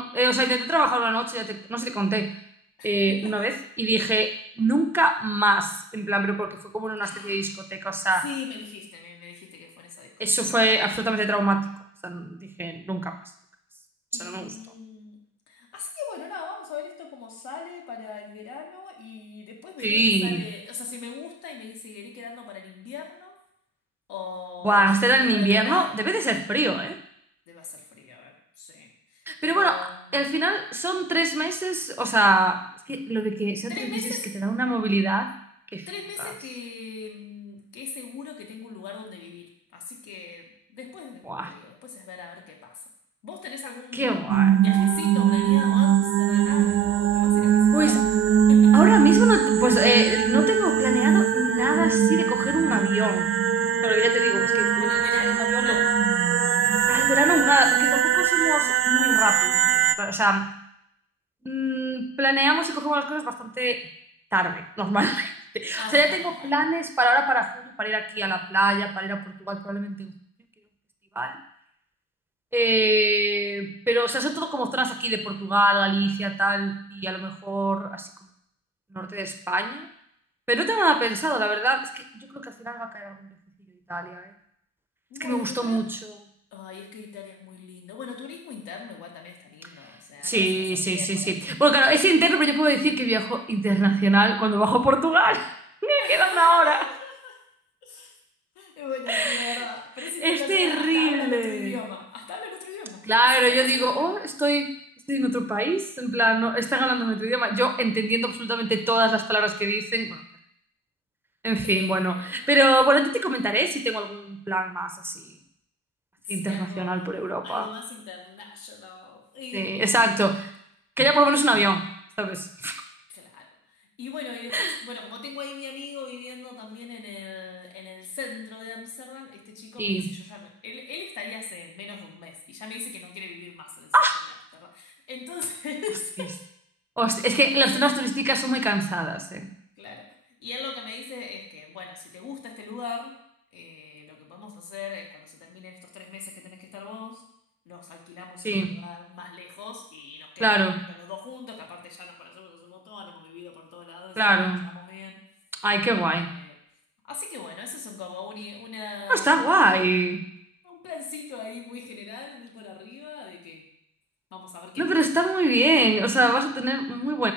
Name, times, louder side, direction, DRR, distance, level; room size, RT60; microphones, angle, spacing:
voice 1, 0.0-2.3 2.8-8.3 10.2-11.7 12.0-13.2 14.2-14.6 19.8-20.4 24.6-27.0 29.3-32.6 32.9-35.3 35.7-35.9 41.3-41.5 43.9-44.6 47.7-48.0 48.7-53.3 53.8-54.9 55.2-55.8 56.9-59.6 60.0-60.5 61.4-63.8 64.3-70.1 71.2-71.4 72.5-78.1 78.9-79.9 80.5-83.3 83.9-84.3 85.2-86.1 90.2-95.5 95.8-96.8 99.1-99.6 100.2-101.7 103.1-104.7 105.1-110.2 111.4-115.1 116.3-117.7 119.5-120.5 121.0-121.9 122.2-122.8 124.5-124.8 129.8-130.1 133.9-134.1 137.0-139.5 148.4-148.8 150.4-150.8 154.2-154.7 155.6-156.3 159.1-160.3 164.8-167.3, right 1 dB, 5° right, 6 dB, 0.8 m, -24 dB
voice 2, 2.8-3.5 7.0-7.4 8.2-10.5 14.1-15.2 15.5-23.4 24.1-26.0 27.5-30.3 33.7-34.3 35.9-39.5 39.7-40.4 40.7-42.8 43.2-48.1 48.5-48.7 54.8-56.0 65.8-66.5 85.1-85.8 86.5-90.5 90.7-91.4 96.0-97.4 97.8-98.1 98.5-104.1 111.6-112.3 112.7-113.1 116.3-117.2 117.4-120.3 123.1-134.3 134.5-136.3 137.3-137.9 139.8-140.1 140.4-143.1 143.5-147.2 147.7-154.4 154.6-155.2 155.9-156.5 157.1-159.7 160.6-163.7 164.3-165.0, left 5 dB, 80° left, 1 dB, 1.4 m, -39 dB
sound 1, 44.3-60.0, right 9 dB, 35° right, 0.4 m, -21 dB
5.5 x 4.3 x 5.0 m, 0.73 s
hypercardioid pair, 55°, 39 cm